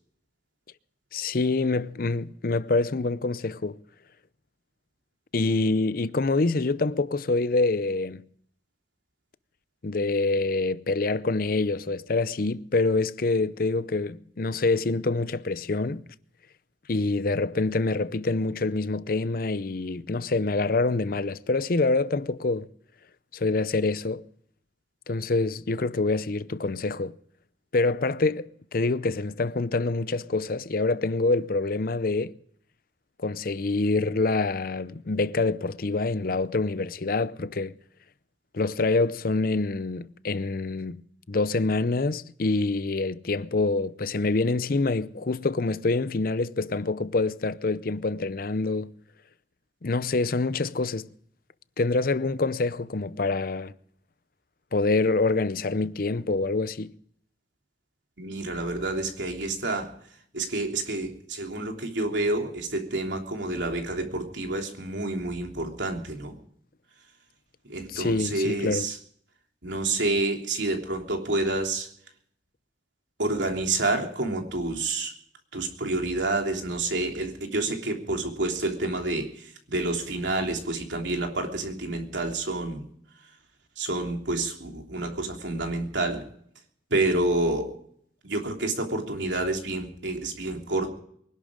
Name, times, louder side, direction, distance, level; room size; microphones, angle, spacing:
voice 1, 1.1-3.8 5.3-8.3 9.8-16.0 16.9-22.7 23.3-24.2 25.1-27.2 27.7-32.3 33.2-37.8 38.5-49.0 49.8-51.1 51.8-53.7 54.7-56.9 67.9-68.9, left 3 dB, 55° left, 0.6 m, -26 dB
voice 2, 58.2-59.9 60.3-66.4 67.6-69.0 69.6-71.9 73.2-75.1 75.5-82.9 83.8-86.2 86.9-87.7 88.2-90.9, right 2 dB, 90° right, 3.2 m, -28 dB
23.5 x 11.5 x 5.1 m
head